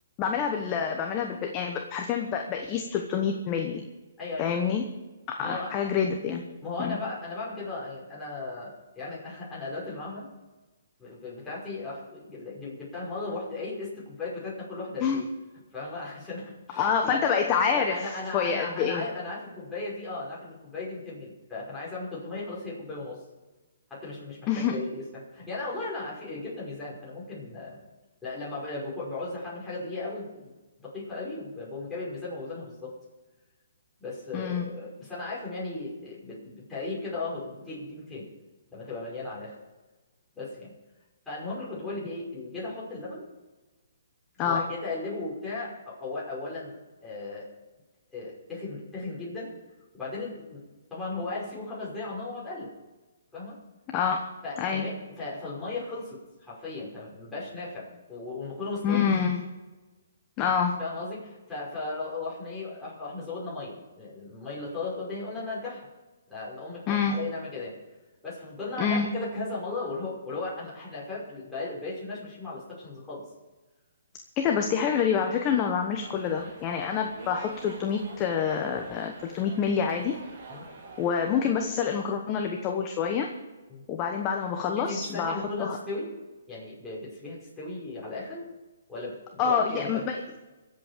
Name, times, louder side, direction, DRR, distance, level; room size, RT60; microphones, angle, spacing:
voice 1, 0.2-3.8 4.4-5.0 5.4-6.4 6.8-7.0 15.0-15.2 16.8-18.1 18.3-19.0 24.5-24.7 34.3-34.7 44.4-44.6 53.9-54.2 54.6-54.8 58.8-59.4 60.4-60.8 66.9-67.2 68.8-69.1 74.4-80.1 81.0-83.3 83.9-85.8 89.4-90.2, left 7 dB, 20° left, 3 dB, 1.1 m, -27 dB
voice 2, 5.4-5.9 6.6-10.3 11.0-15.3 15.7-17.3 17.7-23.2 23.9-25.0 25.3-27.8 28.2-30.5 30.8-32.9 34.0-38.3 38.7-39.6 40.3-40.7 41.3-43.2 44.5-46.8 47.0-47.5 48.1-49.5 49.9-50.6 50.9-52.7 53.3-53.6 54.4-59.0 60.8-65.9 66.3-67.8 68.2-73.2 80.5-80.6 83.7-83.8 84.8-86.1 86.5-88.4 88.9-90.0, left 3 dB, 5° left, -8 dB, 5.6 m, -36 dB
sound 1, 75.9-81.3, right 3 dB, 40° right, 3.6 m, -46 dB
22.5 x 8.1 x 5.2 m, 1.2 s
hypercardioid pair, 160°, 0 cm